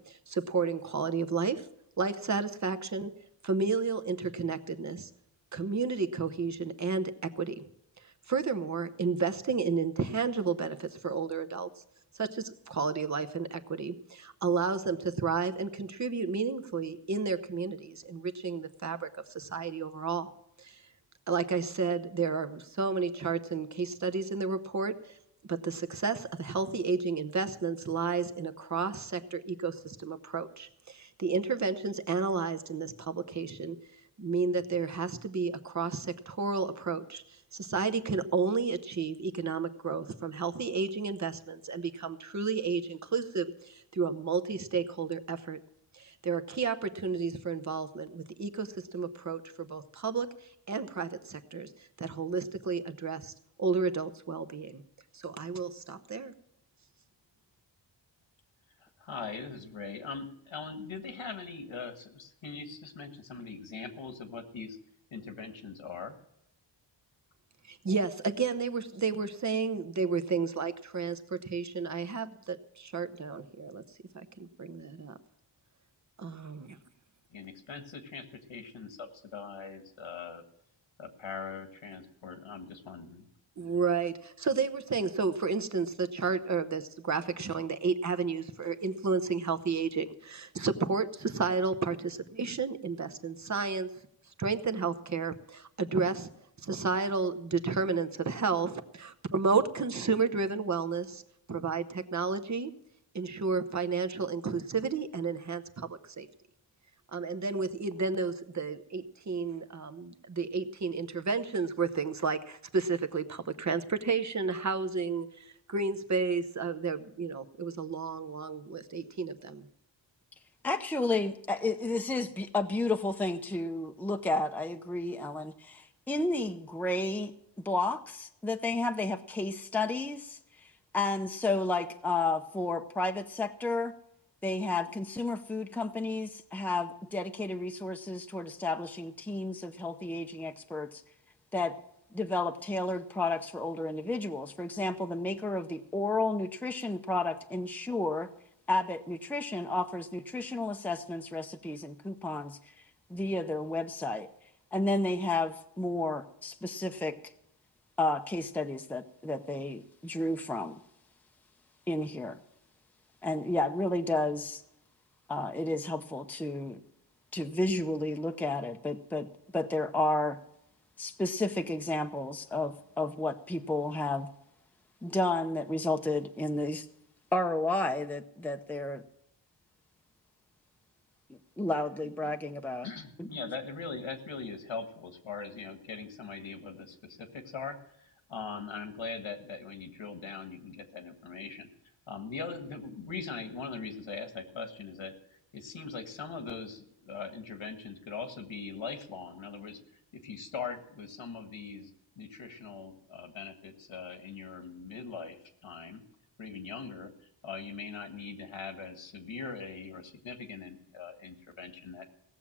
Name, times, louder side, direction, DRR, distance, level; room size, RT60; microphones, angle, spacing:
voice 1, 0.0-1.7 2.0-3.1 3.4-5.1 5.5-7.7 8.3-11.7 12.1-19.1 19.3-20.3 20.6-20.8 21.3-25.2 25.5-33.8 34.2-37.2 37.5-45.6 45.9-50.3 50.7-53.3 53.6-54.8 55.1-56.3 67.7-73.8 74.1-75.1 76.2-76.8 83.6-93.9 94.4-96.3 96.6-101.2 101.5-102.7 103.1-106.3 107.1-119.7, right 5 dB, 40° right, 11 dB, 0.9 m, -32 dB
voice 2, 58.8-64.8 65.1-66.1 77.3-80.4 81.0-83.3 182.0-182.3 182.8-191.7 192.1-199.8 200.1-201.9 202.2-206.0 206.4-212.0, left 5 dB, 90° left, 6 dB, 1.8 m, -41 dB
voice 3, 120.6-130.4 130.9-133.9 134.4-141.0 141.5-141.7 142.1-148.3 148.7-152.6 153.1-154.3 154.7-157.2 158.0-160.8 161.9-162.4 163.2-164.6 165.3-166.8 167.3-170.4 171.0-174.3 175.0-176.9 177.3-179.0 181.3-182.9 183.2-183.3, left 2 dB, 5° left, 6 dB, 0.6 m, -32 dB
17.0 x 7.3 x 7.3 m, 0.80 s
wide cardioid pair, 110°, 45 cm